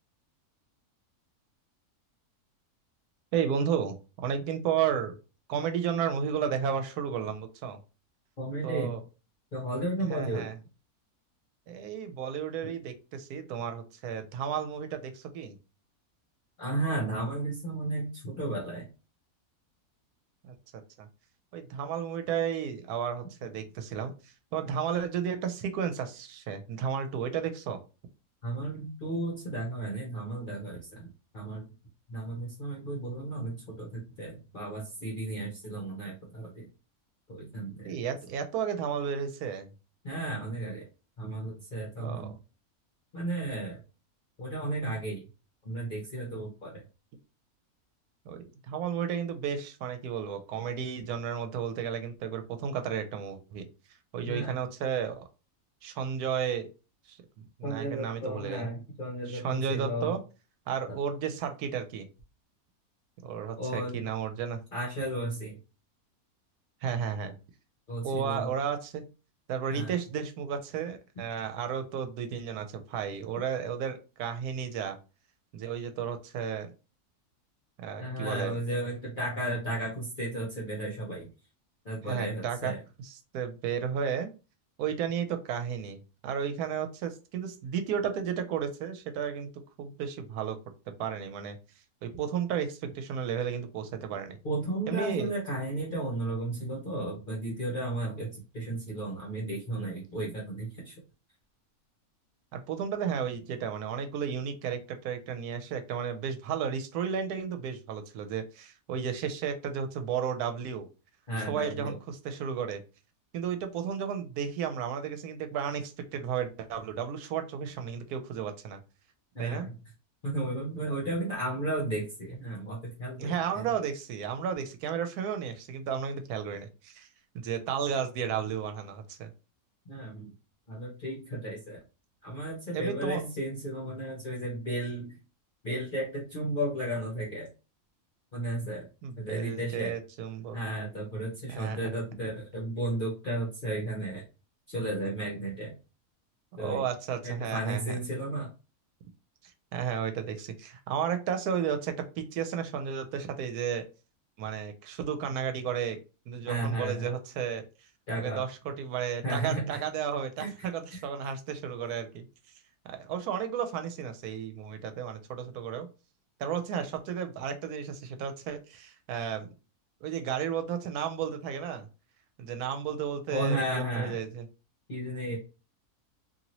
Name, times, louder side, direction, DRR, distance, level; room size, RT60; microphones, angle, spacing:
voice 1, 3.3-5.1 5.5-7.8 8.6-9.0 10.0-10.5 11.7-15.6 20.4-20.5 21.0-21.1 21.5-27.8 37.8-39.7 42.0-42.3 48.3-53.7 54.1-55.3 55.8-56.7 57.1-58.7 59.3-60.2 60.7-62.1 63.2-64.6 66.8-67.3 68.0-69.1 69.5-75.0 75.5-76.7 77.8-78.6 82.0-84.3 84.8-89.5 89.8-90.6 91.0-91.6 92.0-94.4 94.9-95.3 102.5-110.9 111.4-112.8 113.3-118.8 119.4-119.7 123.2-127.1 127.3-129.3 132.7-133.2 139.0-140.6 141.5-141.9 146.6-147.9 149.7-153.8 154.4-156.0 156.3-157.6 158.2-162.2 162.8-165.9 166.4-169.5 170.0-171.8 172.4-174.5, right 7 dB, 85° right, 7 dB, 1.1 m, -33 dB
voice 2, 8.4-9.0 9.5-10.5 16.6-18.9 28.4-31.7 32.1-36.7 37.3-37.9 40.0-40.8 41.2-42.3 43.1-43.8 44.4-45.2 45.6-46.8 54.3-54.6 57.6-60.1 60.9-61.0 63.6-64.0 64.7-65.6 67.9-68.5 69.7-69.9 78.0-81.3 81.8-82.8 94.4-100.9 111.3-112.0 119.3-119.7 120.2-123.7 129.9-130.3 130.7-131.8 132.2-135.1 135.6-137.5 138.3-138.9 139.2-139.9 140.5-144.2 144.7-145.7 146.6-146.8 147.2-148.5 156.5-157.1 158.1-158.4 159.2-159.8 160.4-160.7 160.9-161.0 173.3-174.2 174.9-175.4, right 1 dB, 40° left, -3 dB, 0.8 m, -34 dB
2.7 x 2.7 x 2.9 m, 0.32 s
omnidirectional pair, 1.6 m